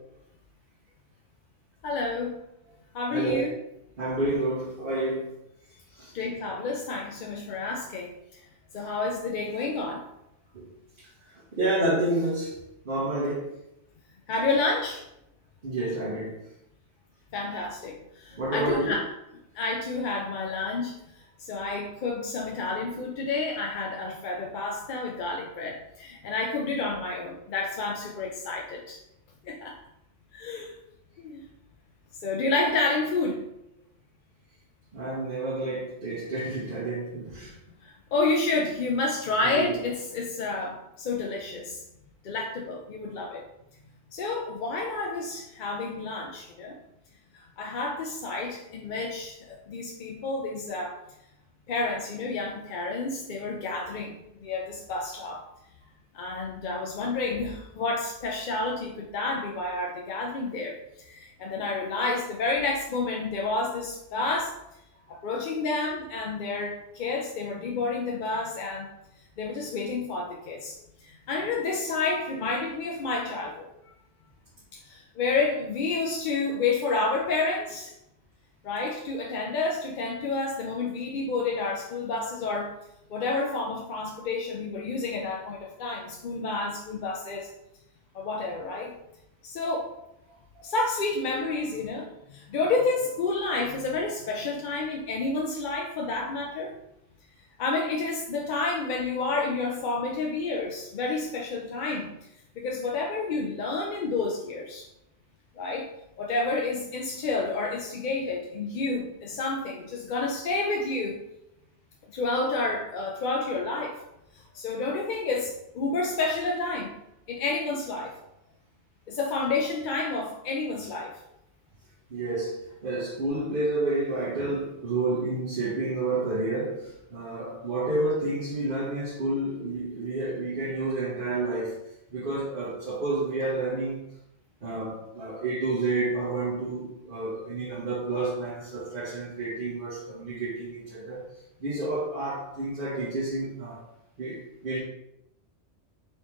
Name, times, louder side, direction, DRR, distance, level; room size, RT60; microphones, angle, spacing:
voice 1, 1.8-2.4 2.9-3.5 6.1-8.1 8.7-10.0 14.3-15.0 17.3-19.1 19.5-21.0 21.4-29.0 29.4-29.8 30.3-30.8 31.2-31.4 32.2-33.4 37.8-41.8 42.2-43.4 44.1-46.8 47.3-51.0 51.7-55.5 56.1-64.6 65.1-68.9 69.4-70.7 71.0-73.7 74.7-77.9 78.6-82.8 83.1-87.5 88.1-89.0 89.4-89.9 90.6-96.8 97.6-102.1 102.6-104.8 105.6-105.9 106.2-111.2 112.1-114.0 114.5-116.9 117.3-118.1 119.1-121.2, left 3 dB, 55° left, -1 dB, 0.6 m, -30 dB
voice 2, 3.1-3.4 4.0-5.3 5.9-6.3 10.5-10.7 11.0-12.6 12.8-13.5 15.6-16.5 17.5-17.6 18.3-18.9 34.9-37.5 39.4-39.8 90.5-90.6 105.6-105.8 122.1-131.8 132.1-134.0 134.6-141.2 141.6-143.8 144.2-144.8, right 2 dB, 50° right, -6 dB, 1.1 m, -30 dB
4.3 x 3.5 x 2.9 m, 0.83 s
omnidirectional pair, 1.2 m